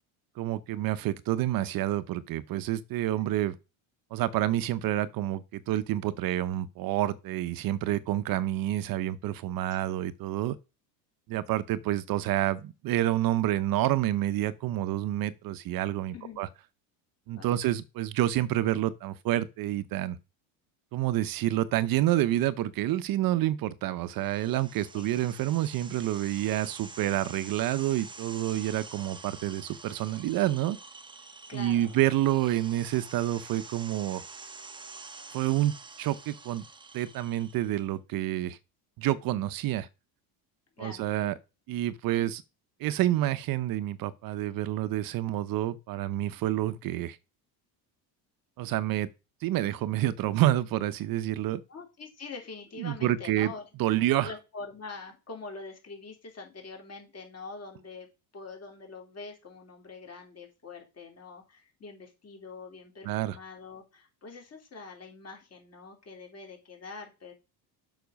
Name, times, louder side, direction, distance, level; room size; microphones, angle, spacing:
voice 1, 0.4-3.6 4.1-10.6 11.3-16.5 17.3-20.2 20.9-30.8 31.5-34.2 35.3-36.6 36.9-38.6 39.0-39.9 40.8-41.3 41.7-42.4 42.8-47.2 48.6-49.1 49.4-51.6 52.8-53.5 53.8-54.3 63.0-63.4, right 14 dB, 50° right, 0.7 m, -28 dB
voice 2, 3.1-3.4 9.8-9.9 16.1-16.4 17.3-17.6 24.9-25.1 29.7-29.8 31.5-32.0 40.8-41.1 51.7-67.3, left 4 dB, 35° left, 3.5 m, -45 dB
sound 1, 24.1-37.9, right 4 dB, 10° right, 0.8 m, -47 dB
7.1 x 6.0 x 5.2 m
cardioid pair, 120°, 44 cm